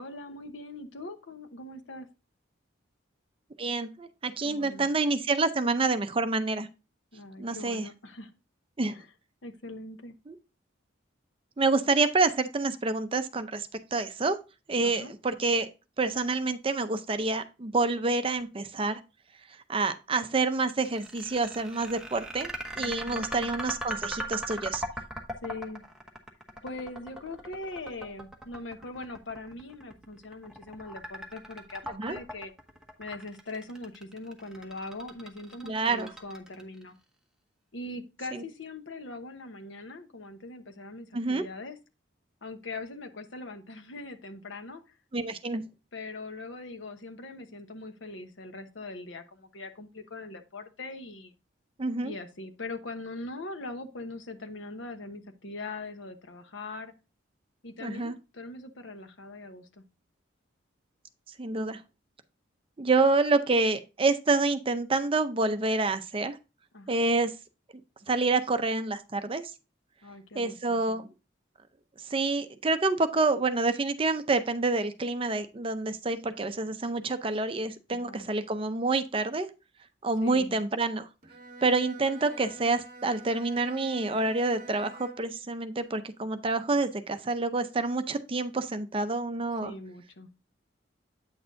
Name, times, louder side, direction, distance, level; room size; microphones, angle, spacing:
voice 1, 0.0-2.1 4.4-4.9 7.1-8.3 8.9-9.1 9.4-10.1 14.8-15.2 22.8-23.5 25.4-25.8 26.6-32.5 33.0-37.0 37.7-41.8 42.4-45.0 45.9-51.3 52.0-56.9 57.6-59.8 66.7-67.0 70.0-71.0 77.9-78.3 80.2-80.6 89.6-90.3, left 2 dB, 80° left, 1.0 m, -41 dB
voice 2, 3.6-6.7 7.4-7.9 8.8-9.0 10.3-10.4 11.6-14.4 14.7-15.7 16.0-19.0 19.7-22.5 22.8-24.8 31.9-32.2 35.6-36.1 38.3-38.4 41.1-41.5 45.1-45.6 51.8-52.1 57.8-58.1 61.4-61.8 62.8-66.4 66.9-67.3 68.1-69.4 70.3-71.1 72.1-79.5 80.0-81.1 81.6-89.7, right 3 dB, 30° right, 0.5 m, -27 dB
sound 1, 20.7-36.8, right 1 dB, 5° right, 0.9 m, -39 dB
Bowed string instrument, 81.2-85.4, right 2 dB, 50° right, 0.9 m, -47 dB
8.7 x 6.5 x 2.6 m
head